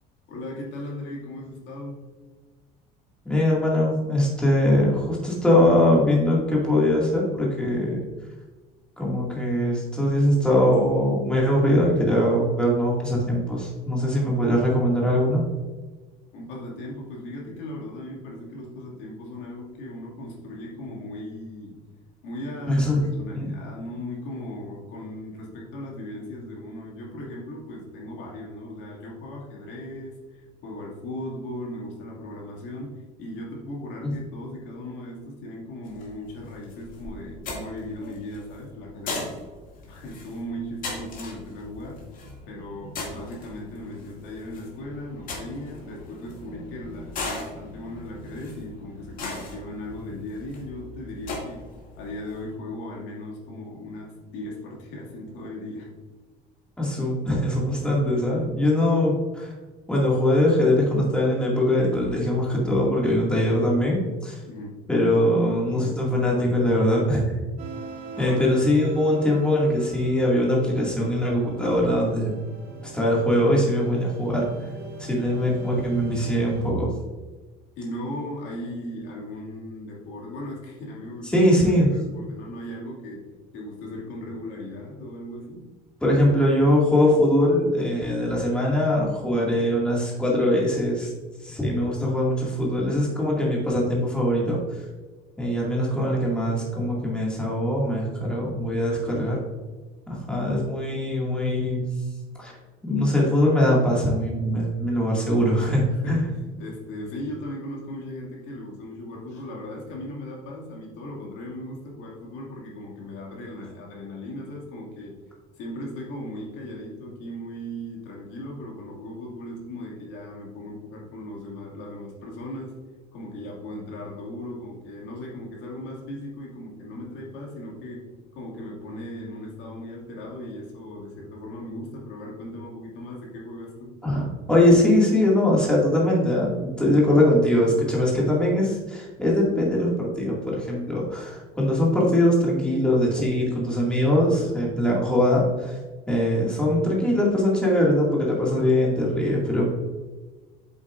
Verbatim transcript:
Hola, ¿qué tal, André? ¿Cómo has estado? Bien, hermano, este, justo estaba viendo qué podía hacer porque como que estos días he estado muy aburrido y quería ver nuevos pasatiempos. No sé si me podrías recomendar alguno. Un pasatiempo, pues fíjate que la verdad a mí me parece que los pasatiempos son algo que uno construye como muy, muy a su personalidad, ¿no? Muy como con respecto a las vivencias de uno. Yo, por ejemplo, pues tengo varios, ¿no? O sea, yo juego ajedrez, juego al fútbol, me gusta la programación y yo te puedo jurar que todos y cada uno de estos tienen como muchas raíces como de cómo he vivido mi vida, ¿sabes? El ajedrez estuvo muy chistoso cuando lo empecé a jugar, pero pues básicamente me metí a un taller en la escuela, lo tenía, después descubrí que era, era bastante bueno en el ajedrez y como que se convirtió en algo del día a día. Yo te diría que a día de hoy juego al menos como unas diez partidas en todo el día. Son, son bastantes, ¿ah? Yo no, bueno, jugué ajedrez cuando estaba en la época del colegio más que todo porque había un taller también, Ujú. pero no soy tan fanático, la verdad. Eh, pero sí hubo un tiempo en el que sí había una aplicación en la computadora donde estaba el juego y sí me ponía a jugar. Sí, le- me, como que me vicié un poco. Y no hay algún deporte, bueno, es que a mí me gusta Sí, mucho sí. el deporte, ¿no? ¿No hay algo que te guste hacer con regularidad o algo así? Por ejemplo, yo juego fútbol eh, de la semana, jugaré unas cuatro veces. Sí, me gusta jugar mucho fútbol. Ese es como que mi pasatiempo favorito. eh, y al menos con el que más como que me desahogo, me descargo, voy a descargar. Ajá, es muy, muy, no sé, el fútbol me da paz a mí, me- es mi lugar seguro. Este, sí, yo también conozco mucha gente que le gusta mucho jugar fútbol. La verdad es que a mí no me da paz, a mí todo lo contrario, me gusta jugar fútbol porque como que me da adrena- adrenalina, ¿sabes? Como que siempre estoy como muy calladito aquí, muy tranquilo, pero cuando juego fútbol es como de que ya me pongo a empujar con los demás, las demás personas, como que ya puedo entrar duro, como que, no sé, como que es algo más físico y como que no me trae paz, sino que como que me pone en un estado muy alterado y eso de cierta forma me gusta, pero a ver, cuéntame un poquito más de qué juegas tú. Oye, sí, sí, no, o sea, totalmente, ah, estoy de acuerdo contigo. Escúchame, es que también es, es depende de los partidos. Por ejemplo, cuando son partidos tranquilos, de chill, con tus amigos, en plan joda, eh, son tranquilos, pero son chéveres, ¿no? Porque la pasas bien, te ríes, pero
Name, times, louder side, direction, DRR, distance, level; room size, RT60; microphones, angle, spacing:
voice 1, 0.3-2.1 16.3-21.8 22.2-39.4 39.9-42.0 42.5-51.6 52.0-55.9 64.4-64.9 68.2-68.7 77.8-83.3 83.5-85.7 89.3-89.8 98.9-99.4 105.9-115.2 115.6-122.8 123.1-134.0, left 1 dB, 85° left, -2 dB, 2.3 m, -37 dB
voice 2, 3.2-8.0 9.0-15.4 22.7-23.1 23.3-23.5 56.8-59.5 59.9-64.4 64.9-67.3 68.2-72.3 72.8-74.5 75.0-76.9 81.3-81.9 86.0-91.1 91.4-94.8 95.4-99.3 100.1-101.9 102.4-102.5 102.8-106.3 134.0-145.8 146.1-149.6, left 1 dB, 5° left, -5 dB, 2.1 m, -22 dB
sound 1, 35.8-52.5, left 2 dB, 50° left, 2.3 m, -39 dB
sound 2, 67.6-76.6, right 3 dB, 55° right, 2.4 m, -41 dB
8.1 x 7.4 x 2.5 m, 1.3 s
cardioid pair, 145°, 18 cm